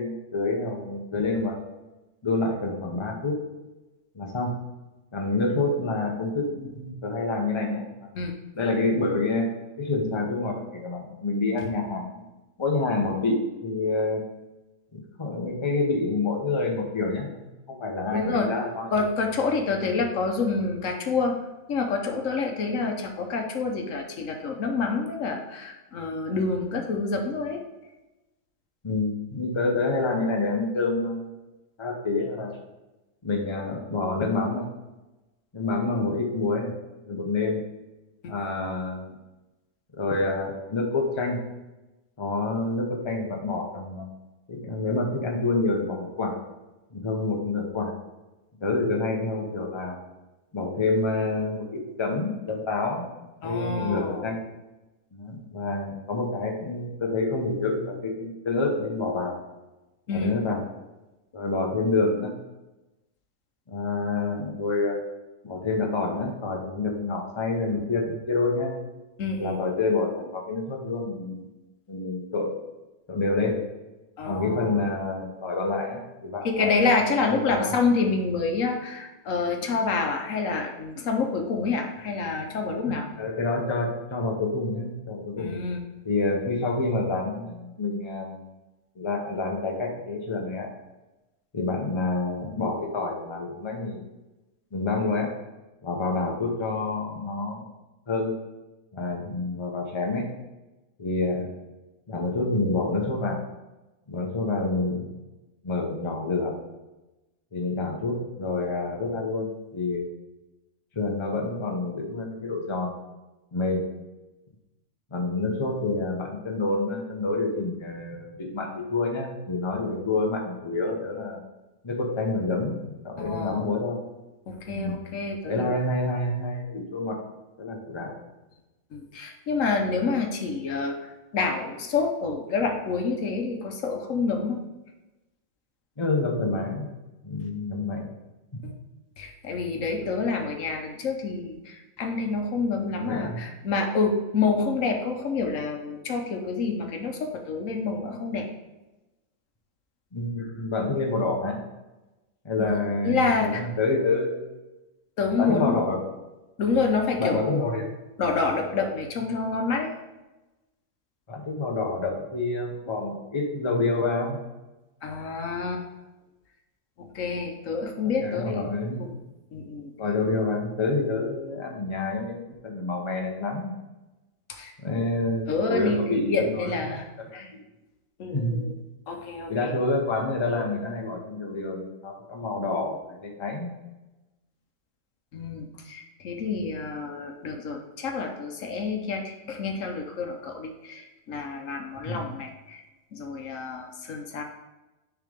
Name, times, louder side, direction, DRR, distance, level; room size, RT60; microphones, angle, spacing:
voice 1, 0.0-1.7 2.2-3.4 4.1-4.5 5.1-8.2 8.6-9.5 9.8-12.2 12.6-14.2 14.9-18.9 19.8-20.0 28.8-31.3 31.8-32.6 33.2-34.7 35.5-36.7 37.1-37.6 38.3-39.1 39.9-41.4 42.2-44.1 44.5-46.4 46.9-47.9 48.6-50.0 50.5-53.1 53.4-54.4 55.1-59.4 60.1-60.6 61.3-62.3 63.7-65.0 65.4-68.7 69.4-71.5 71.9-72.5 73.1-73.6 74.2-76.8 77.3-77.7 83.2-85.6 86.0-88.5 89.0-90.7 91.5-94.0 94.7-95.3 95.8-97.7 98.1-98.3 98.9-100.3 101.0-101.5 102.1-103.4 104.1-105.1 105.6-106.6 107.5-110.0 110.9-113.0 113.5-113.9 115.1-121.4 121.8-124.0 124.7-125.0 125.5-127.2 127.6-128.1 136.0-136.9 137.2-138.1 138.5-138.6 142.9-143.4 150.1-151.6 152.4-154.5 155.4-156.0 157.2-157.9 161.3-164.4 168.2-169.0 170.0-173.7 174.8-176.7 177.2-177.5 178.3-178.6 179.5-183.7 192.1-192.3, left 3 dB, 25° left, 1 dB, 0.9 m, -28 dB
voice 2, 18.1-18.5 18.9-21.4 21.7-27.6 38.2-38.3 53.4-54.2 60.1-60.3 69.2-69.6 74.2-74.8 76.4-83.1 85.4-85.8 123.2-123.6 124.5-125.7 128.9-134.6 138.6-138.7 139.2-148.5 152.6-152.7 153.0-153.6 155.2-155.9 156.6-157.9 158.2-159.9 165.0-165.9 167.0-168.6 168.9-169.1 169.5-169.9 174.5-175.1 175.5-177.1 177.3-177.5 178.2-178.7 179.1-179.7 185.3-192.8 193.1-194.4, left 4 dB, 70° left, 3 dB, 1.2 m, -28 dB
6.6 x 3.7 x 5.1 m, 1.0 s
omnidirectional pair, 1.4 m